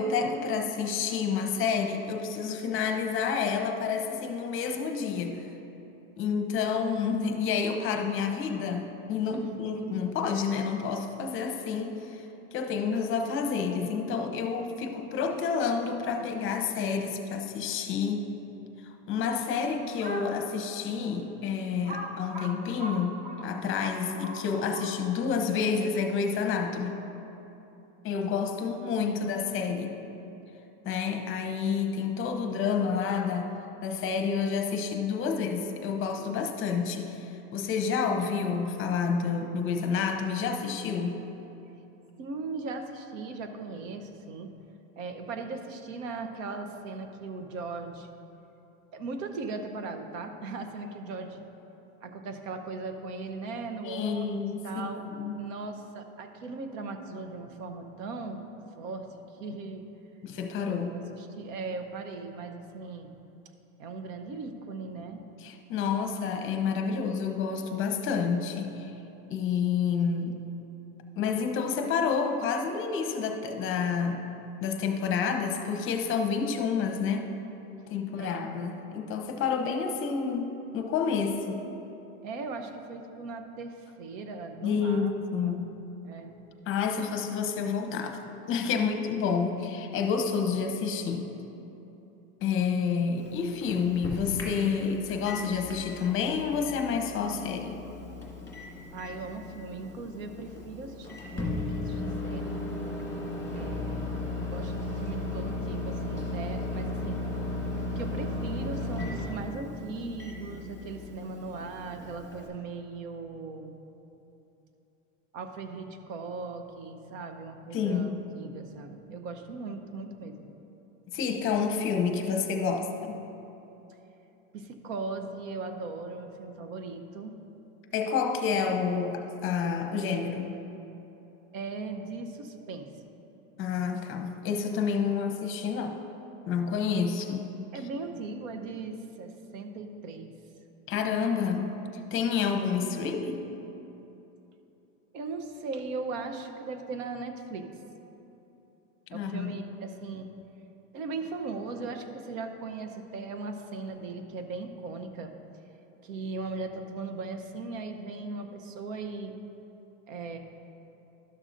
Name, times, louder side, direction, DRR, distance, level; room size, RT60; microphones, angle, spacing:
voice 1, 0.0-5.4 6.2-12.2 12.5-18.3 18.8-27.0 28.0-30.0 30.8-33.5 33.8-41.2 53.8-55.4 60.2-61.0 65.4-68.9 69.3-70.4 71.2-74.2 74.6-77.3 77.9-81.6 84.6-85.7 86.7-88.2 88.5-91.3 92.4-97.8 117.7-118.2 121.1-123.1 127.9-130.6 133.6-136.0 136.5-137.5 140.9-141.8 142.1-143.5 149.1-149.6, left 6 dB, 30° left, 4 dB, 0.7 m, -29 dB
voice 2, 9.3-10.0 28.8-29.4 42.2-44.5 45.0-48.1 48.9-51.4 52.0-55.0 55.4-58.5 58.8-59.1 59.4-59.8 60.7-63.1 63.8-65.2 77.8-78.5 82.2-85.6 86.0-86.3 88.6-89.1 93.2-93.3 98.9-102.6 103.5-107.2 107.9-113.7 115.3-120.5 124.5-127.4 131.5-132.9 137.7-140.3 145.1-147.7 149.1-150.3 150.9-155.3 156.0-159.3 160.1-160.4, right 3 dB, 80° right, 6 dB, 0.9 m, -38 dB
Crow, 19.9-20.4 21.0-21.1 21.8-25.3, right 2 dB, 25° right, 0.6 m, -40 dB
Microwave oven, 93.2-112.5, left 2 dB, 10° left, 1.6 m, -36 dB
12.0 x 6.5 x 2.5 m, 3.0 s
supercardioid pair, 135°, 39 cm